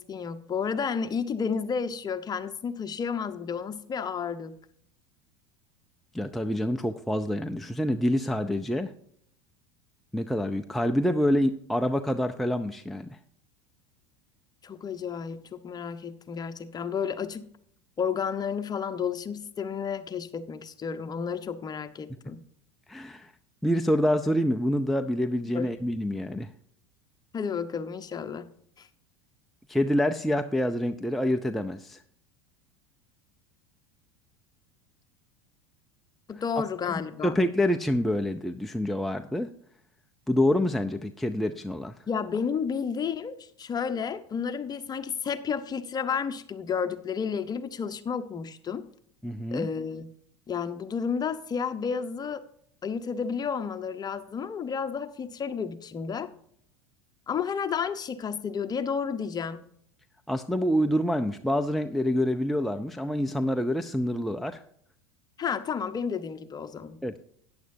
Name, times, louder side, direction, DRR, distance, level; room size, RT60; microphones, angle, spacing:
voice 1, 0.0-4.5 14.6-17.5 18.0-22.4 25.4-25.7 27.3-28.5 28.8-28.9 36.3-37.4 42.1-48.8 49.5-50.1 50.5-52.4 52.8-56.3 57.3-59.6 65.4-67.0, left 6 dB, 25° left, 9 dB, 0.9 m, -31 dB
voice 2, 6.1-8.9 10.1-13.1 22.9-23.3 23.6-26.5 29.7-32.0 36.9-39.5 40.3-41.9 49.2-49.7 60.3-64.6 67.0-67.2, left 1 dB, ahead, 5 dB, 0.5 m, -27 dB
13.5 x 9.7 x 2.7 m, 0.65 s
hypercardioid pair, 85°, 15 cm